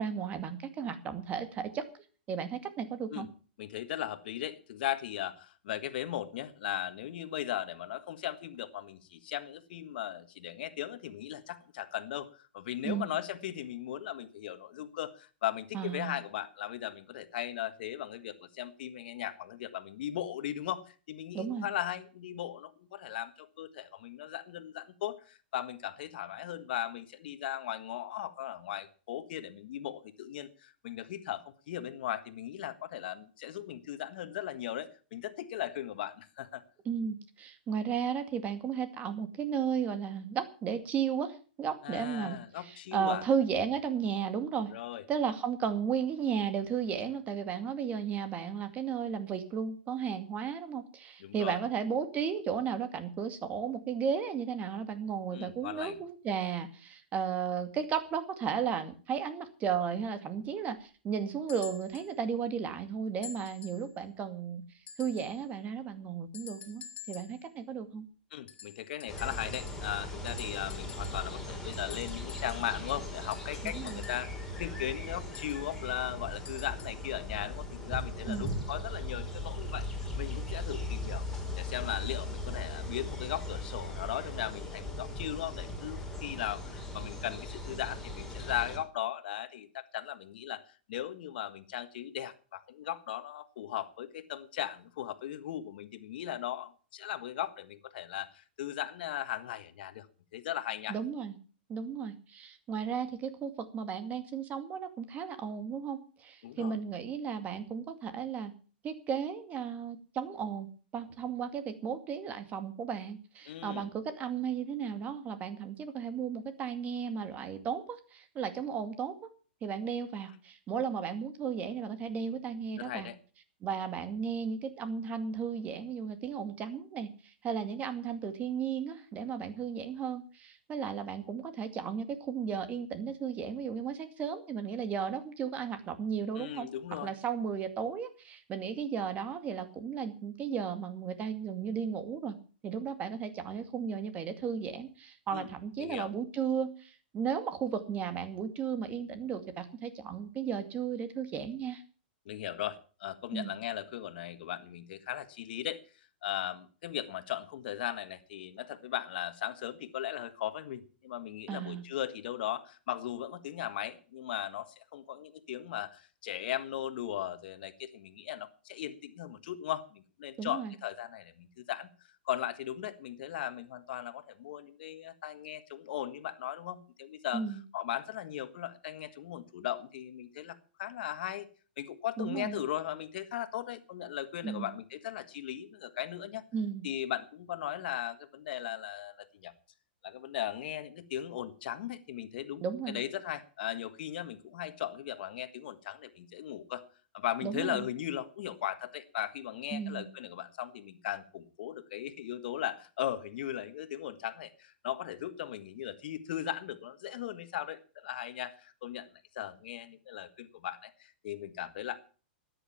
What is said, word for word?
ra ngoài bằng các cái hoạt động thể thể chất á, thì bạn thấy cách này có được hông? Ừm, mình thấy rất là hợp lý đấy. Thực ra thì, à, về cái vế một nhá, là nếu như bây giờ để mà nói không xem phim được mà mình chỉ xem những cái phim mà chỉ để nghe tiếng ấy thì mình nghĩ là chắc cũng chả cần đâu. Bởi vì nếu mà Ừm. nói xem phim thì mình muốn là mình phải hiểu nội dung cơ. Và mình thích cái vế À. hai của bạn là bây giờ mình có thể thay na thế bằng cái việc là xem phim hay nghe nhạc bằng cái việc là mình đi bộ đi, đúng không? Thì mình nghĩ Đúng cũng rồi. khá là hay, đi bộ nó cũng có thể làm cho cơ thể của mình nó giãn gân, giãn cốt và mình cảm thấy thoải mái hơn. Và mình sẽ đi ra ngoài ngõ hoặc là ở ngoài phố kia để mình đi bộ thì tự nhiên mình được hít thở không khí ở bên ngoài thì mình nghĩ là có thể là sẽ giúp mình thư giãn hơn rất là nhiều đấy. Mình rất thích cái lời khuyên của bạn. Ừm, ngoài ra đó thì bạn cũng có thể tạo một cái nơi, gọi là, góc để chill á, góc để mà, À, góc chill ờ, à? thư giãn ở trong nhà, đúng rồi. Rồi. Tức là không cần nguyên cái nhà đều thư giãn đâu, tại vì bạn nói bây giờ nhà bạn là cái nơi làm việc luôn, có hàng hóa, đúng hông? Đúng Thì bạn rồi. có thể bố trí chỗ nào đó cạnh cửa sổ, một cái ghế hay như thế nào đó, bạn ngồi bạn Ừm, uống ngon nước, lành. uống trà. Ờ, cái góc đó có thể là thấy ánh mặt trời hay là thậm chí là nhìn xuống đường rồi thấy người ta đi qua đi lại thôi, để mà nhiều lúc bạn cần thư giãn á, bạn ra đó bạn ngồi cũng được nữa. Thì bạn thấy cách này có được hông? Ừm, mình thấy cái này khá là hay đấy. À, thực ra thì, à, mình hoàn toàn là có thể bây giờ lên những cái trang mạng, đúng không? Để học cái cách Đúng mà người rồi. ta thiết kế những cái góc chill, góc là, gọi là, thư giãn này kia ở nhà, đúng không? Thì thực ra mình thấy là đúng, Ừm. có rất là nhiều những cái mẫu như vậy. Mình cũng sẽ thử tìm hiểu để xem là liệu mình có thể là biến một cái góc cửa sổ nào đó trong nhà mình thành một góc chill, đúng không? Để cứ khi nào mà mình cần cái sự thư giãn thì mình sẽ ra cái góc đó. Đấy, thì chắc chắn là mình nghĩ là nếu như mà mình trang trí đẹp và cái góc đó nó phù hợp với cái tâm trạng, nó phù hợp với cái gu của mình thì mình nghĩ là nó sẽ là một cái góc để mình có thể là thư giãn, a, hàng ngày ở nhà được. Mình thấy rất là hay nha. Đúng rồi, đúng rồi. Ngoài ra thì cái khu vực mà bạn đang sinh sống á, nó cũng khá là ồn, đúng hông? Đúng Thì rồi. mình nghĩ là bạn cũng có thể là thiết kế, ơ, chống ồn qua thông qua cái việc bố trí lại phòng của bạn, ờ, bằng Ừm. cửa cách âm hay như thế nào đó. Hoặc là bạn thậm chí bạn có thể mua một cái tai nghe mà loại tốt á, loại chống ồn tốt á, thì bạn đeo vào. Mỗi lần mà bạn muốn thư giãn thì bạn có thể đeo cái tai nghe Rất đó hay vào đấy. và bạn nghe những cái âm thanh thư giãn, ví dụ là tiếng ồn trắng nè, hay là những cái âm thanh từ thiên nhiên á, để mà bạn thư giãn hơn. Với lại là bạn cũng có thể chọn những cái khung giờ yên tĩnh để thư giãn, ví dụ như mới sáng sớm thì mình nghĩ là giờ đó cũng chưa có ai hoạt động nhiều đâu, đúng hông? Ừm, đúng Hoặc rồi. là sau mười giờ tối á, mình nghĩ cái giờ đó thì là cũng là, ừm, cái giờ mà người ta gần như đi ngủ rồi, thì lúc đó bạn có thể chọn cái khung giờ như vậy để thư giãn. Hoặc là Ừm, thậm chí mình là vào hiểu. buổi trưa, nếu mà khu vực nhà bạn buổi trưa mà yên tĩnh được thì bạn có thể chọn cái giờ trưa để thư giãn nha. Mình hiểu rồi. Ờ, công nhận Ừm. là nghe lời khuyên của này của bạn thì mình thấy khá là chí lý đấy. À, cái việc mà chọn khung thời gian này này thì nói thật với bạn là sáng sớm thì có lẽ là hơi khó với mình, nhưng mà mình nghĩ là buổi À. trưa thì đâu đó mặc dù vẫn có tiếng nhà máy, nhưng mà nó sẽ không có những cái tiếng mà trẻ em nô đùa rồi này kia thì mình nghĩ là nó cũng sẽ yên tĩnh hơn một chút, đúng không? Mình cũng nên Đúng chọn rồi. cái thời gian này để mình thư giãn. Còn lại thì đúng đấy, mình thấy là mình hoàn toàn là có thể mua những cái, a, tai nghe chống ồn như bạn nói, đúng không? Mình thấy bây giờ Ừm. họ bán rất là nhiều cái loại tai nghe chống ồn chủ động thì mình thấy là cũng khá là hay. Mình cũng có Đúng từng nghe rồi. thử rồi và mình thấy khá là tốt đấy. Công nhận lời khuyên này của bạn Ừm. mình thấy rất là chí lý. Với cả cái nữa nhá, Ừm. thì bạn cũng có nói là cái vấn đề là là là gì nhỉ? Là cái vấn đề là nghe những cái tiếng ồn trắng đấy, thì mình thấy đúng, Đúng cái rồi. đấy rất hay. À, nhiều khi nhá, mình cũng hay chọn cái việc là nghe tiếng ồn trắng để mình dễ ngủ cơ. Và mình Đúng thấy là rồi. hình như ló cũng hiệu quả thật đấy. Và khi mà nghe cái lời Ừm. khuyên này của bạn xong thì mình càng củng cố được cái yếu tố là, ờ, hình như là những cái tiếng ồn trắng này nó có thể giúp cho mình hình như là thi thư giãn được nó dễ hơn hay sao đấy. Rất là hay nha. Công nhận nãy giờ nghe những cái lời khuyên của bạn ấy, thì mình cảm thấy là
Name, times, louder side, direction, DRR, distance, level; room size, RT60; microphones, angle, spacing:
voice 1, 0.0-1.9 2.3-3.3 12.8-13.1 15.7-16.1 21.3-21.7 36.9-44.7 45.1-64.6 65.0-68.1 73.6-74.0 78.3-78.6 100.9-101.3 101.7-108.5 108.8-119.3 119.6-123.1 123.6-127.1 127.4-136.7 137.0-142.4 142.6-151.8 153.3-153.5 161.5-161.8 170.4-170.7 177.3-177.6 182.2-182.6 184.4-184.7 186.5-186.9 192.6-193.0 197.4-197.8 199.7-200.1, right 7 dB, 25° right, 9 dB, 2.2 m, -34 dB
voice 2, 3.6-36.6 41.8-43.2 44.7-45.0 51.2-51.6 55.3-56.0 68.3-81.2 81.6-100.1 100.3-101.0 106.4-106.8 113.5-113.9 122.8-123.2 136.3-137.1 145.3-145.5 145.8-146.1 152.2-155.8 156.2-171.9 172.2-177.4 177.7-181.5 181.8-186.4 186.8-189.5 190.0-196.9 197.1-209.1 209.3-212.0, left 12 dB, 60° left, 11 dB, 1.6 m, -37 dB
sound 1, 61.5-62.1 63.2-63.9 64.9-65.4 66.3-67.4 68.5-70.0 70.3-71.3 71.7-74.3 75.3-77.1 78.3-78.7 79.6-79.7, left 7 dB, 20° left, 3.1 m, -49 dB
sound 2, 69.1-88.8, left 2 dB, 5° left, 5.3 m, -38 dB
13.5 x 10.0 x 7.1 m, 0.39 s
hypercardioid pair, 120°, 6 cm